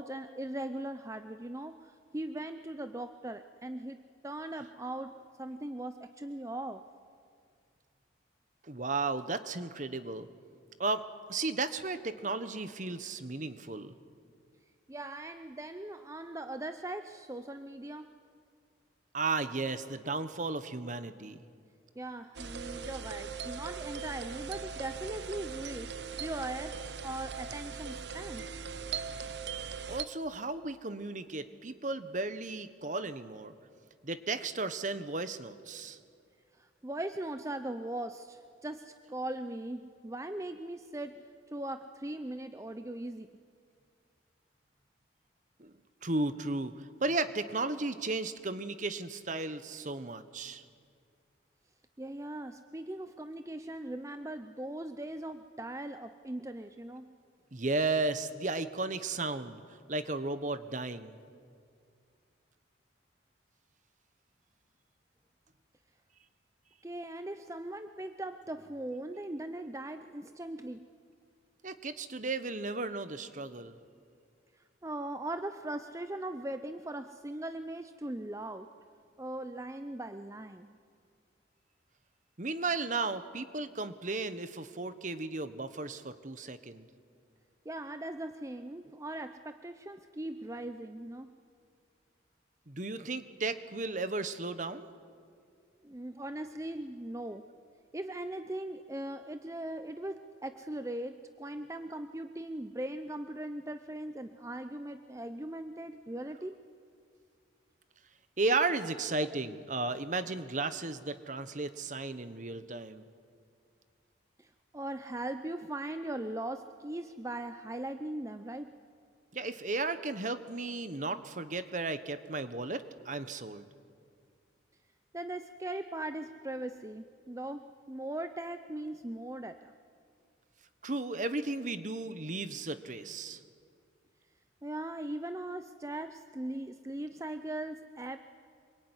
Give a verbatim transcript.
an irregular heartbeat. You know, he went to the doctor and he turned up out something was actually off. Wow, that's incredible. Uh, see, that's where technology feels meaningful. Yeah, and then on the other side, social media. Ah, yes, the downfall of humanity. Yeah, mm, you're right. Not entirely, but it definitely ruins viewers or attention spans. Also, how we communicate. People barely call anymore. They text or send voice notes. Voice notes are the worst. Just call me. Why make me sit through a three minute audio easy? True, true. But yeah, technology changed communication styles so much. Yeah, yeah. Speaking of communication, remember those days of dial up internet, you know? Yes, the iconic sound, like a robot dying. Okay, and if someone picked up the phone, the internet died instantly. Yeah, kids today will never know the struggle. Uh, or the frustration of waiting for a single image to load, uh, line by line. Meanwhile, now people complain if a four K video buffers for two seconds. Yeah, that's the thing. Our expectations keep rising, you know. Do you think tech will ever slow down? Mm, honestly, no. If anything, uh, it uh, it will accelerate quantum computing, brain-computer interference, and argument, augmented reality. A R is exciting. Uh, imagine glasses that translate sign in real time. Or help you find your lost keys by highlighting them, right? Yeah, if A R can help me not forget where I kept my wallet, I'm sold. Then the scary part is privacy, though more tech means more data. True, everything we do leaves a trace. Yeah, even our steps, sle- sleep cycles, app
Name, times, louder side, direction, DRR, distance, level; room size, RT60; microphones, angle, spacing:
voice 1, 0.0-4.0 4.2-6.8 14.9-18.2 22.0-28.6 36.6-43.3 52.0-57.1 66.8-70.9 74.8-78.7 79.2-80.8 87.7-91.3 95.8-97.5 97.9-106.6 109.2-109.4 114.4-118.8 125.1-129.7 134.6-138.2, right 1 dB, 15° right, 9 dB, 0.6 m, -40 dB
voice 2, 8.6-10.3 10.8-13.9 19.1-21.4 29.9-33.5 34.0-36.0 45.6-45.7 46.0-50.6 57.5-59.6 59.9-61.2 71.6-73.8 82.4-86.8 92.7-94.9 108.4-113.0 119.3-123.7 130.8-133.4, right 3 dB, 40° right, 12 dB, 1.2 m, -34 dB
sound 1, 22.3-30.0, right 6 dB, 65° right, 0.9 m, -40 dB
26.0 x 22.5 x 9.8 m, 2.2 s
head